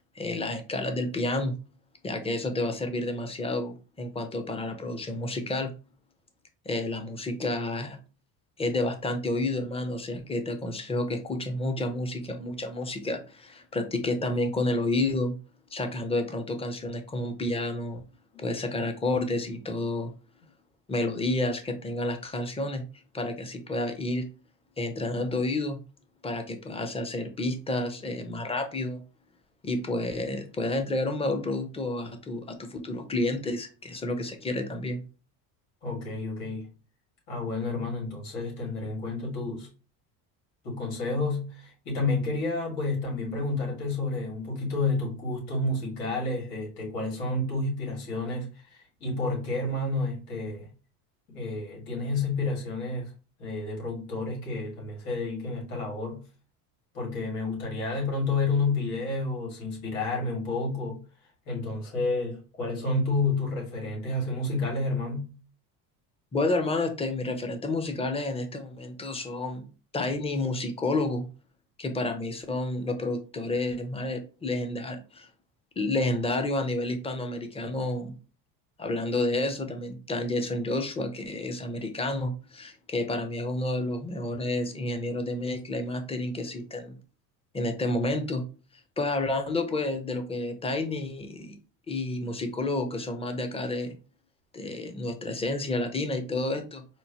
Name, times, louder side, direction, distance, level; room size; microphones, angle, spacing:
voice 1, 0.2-1.5 2.0-5.7 6.7-8.0 8.6-15.4 15.7-18.0 18.4-20.1 20.9-22.8 23.1-24.3 24.8-25.8 26.2-29.0 29.6-35.0 66.3-71.3 71.8-75.3 75.8-78.2 78.8-87.0 87.5-88.4 89.0-91.6 91.9-94.0 94.5-96.9, left 2 dB, 15° left, 0.6 m, -30 dB
voice 2, 35.8-36.7 37.3-39.7 40.6-50.7 51.3-53.1 53.4-56.2 56.9-61.0 61.5-65.3, left 3 dB, 85° left, 1.9 m, -30 dB
4.4 x 2.0 x 2.8 m
supercardioid pair, 100°, 42 cm